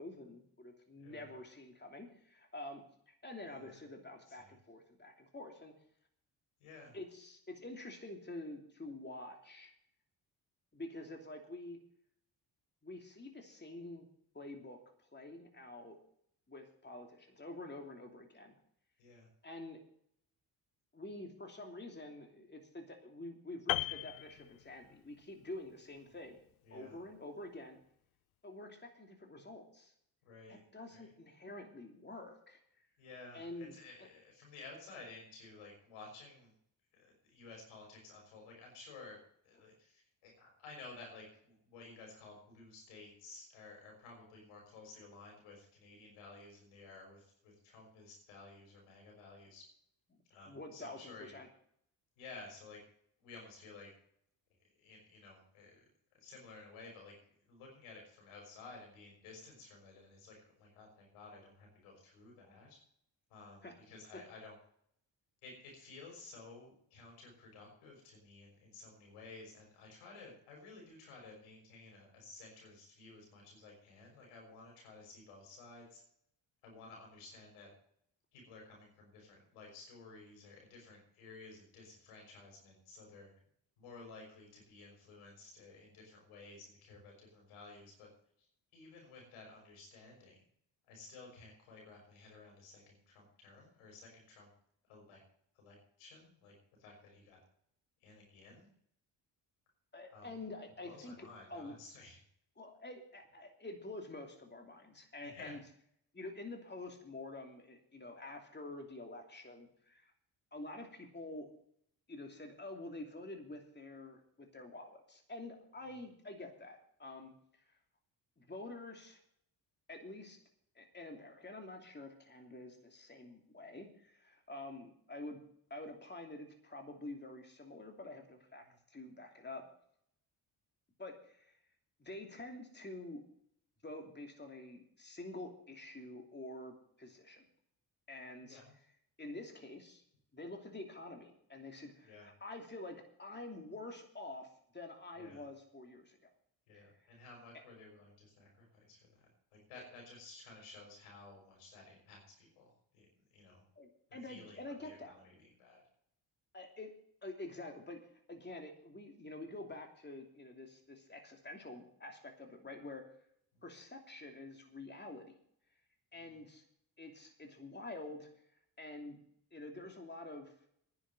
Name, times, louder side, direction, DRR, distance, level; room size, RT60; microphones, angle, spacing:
voice 1, 0.0-5.7 6.9-9.7 10.7-11.8 12.8-14.1 14.3-14.8 15.1-16.0 16.5-18.5 19.4-19.8 20.9-26.4 26.7-27.8 28.4-29.9 30.5-32.6 33.3-34.1 50.1-50.2 50.5-51.5 63.6-63.7 64.1-64.2 99.9-101.7 102.6-105.6 106.1-110.1 110.5-111.5 112.1-117.3 118.4-119.2 119.9-120.4 120.7-125.4 125.7-129.6 131.0-131.6 132.0-133.2 133.8-137.4 138.1-138.6 139.2-140.0 140.3-146.2 146.7-146.9 149.7-149.8 153.8-155.1 156.5-156.9 157.2-158.0 158.3-163.0 163.6-165.4 166.1-166.6 167.0-168.3 168.8-169.2 169.5-170.5, left 2 dB, 20° left, 3 dB, 3.0 m, -48 dB
voice 2, 1.0-1.3 3.5-3.8 4.3-4.6 6.6-7.0 19.0-19.3 26.6-27.0 30.2-30.6 30.9-31.1 33.0-36.5 36.9-49.6 50.3-51.4 52.2-52.8 53.2-53.9 54.8-55.9 56.2-57.1 57.5-62.8 63.3-64.5 65.4-76.0 76.6-77.7 78.3-83.3 83.8-88.1 88.7-90.4 90.8-94.5 94.9-95.2 95.5-96.5 96.8-97.4 98.0-98.7 100.1-100.4 100.8-102.2 105.2-105.6 128.6-128.7 138.4-138.7 142.0-142.3 145.1-145.4 146.7-153.6 154.2-155.8 163.5-163.6 166.1-166.4, left 3 dB, 90° left, 0 dB, 6.0 m, -54 dB
Piano, 23.7-25.1 25.4-25.7, left 19 dB, 70° left, 0.5 m, -37 dB
10.5 x 7.3 x 9.1 m, 0.65 s
supercardioid pair, 55°, 49 cm